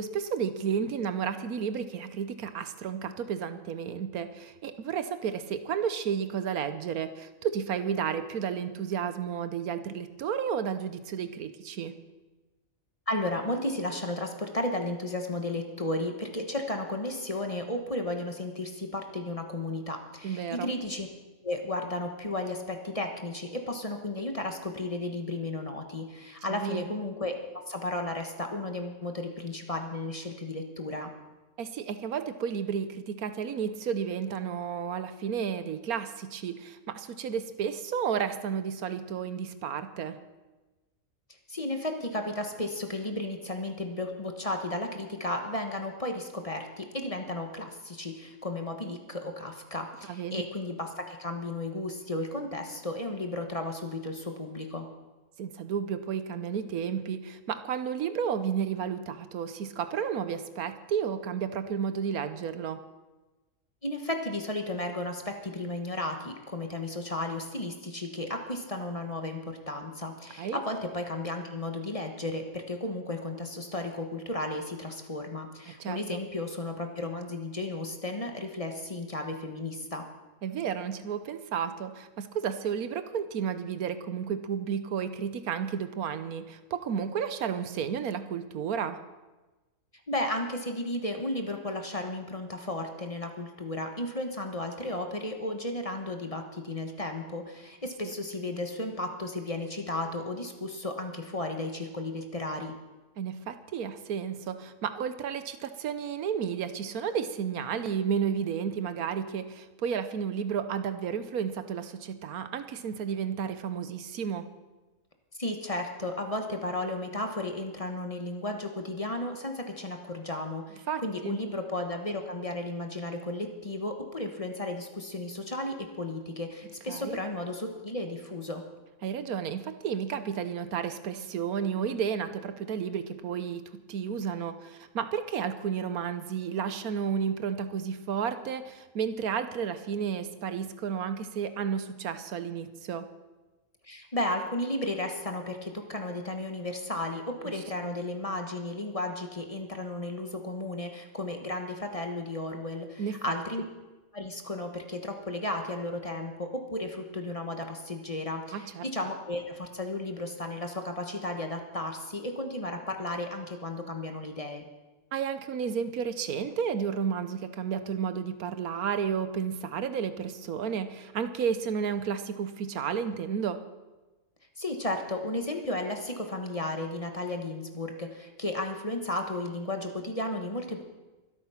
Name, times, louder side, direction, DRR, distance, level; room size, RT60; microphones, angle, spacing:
voice 1, 0.0-11.9 20.2-20.7 26.5-26.8 31.6-40.2 50.1-50.4 55.4-62.8 70.4-70.6 75.7-76.2 80.4-89.0 98.0-98.1 103.2-114.5 120.9-121.4 126.9-127.2 129.0-143.1 147.4-147.5 147.8-147.9 153.0-153.3 158.5-158.9 165.1-173.6, right 7 dB, 80° right, 11 dB, 1.3 m, -32 dB
voice 2, 13.1-21.1 21.4-31.1 41.5-54.9 63.8-80.0 90.1-102.7 115.4-128.6 143.8-153.6 154.1-164.7 174.6-180.8, left 1 dB, 25° left, 4 dB, 1.3 m, -34 dB
23.5 x 8.4 x 5.7 m, 1.2 s
omnidirectional pair, 1.5 m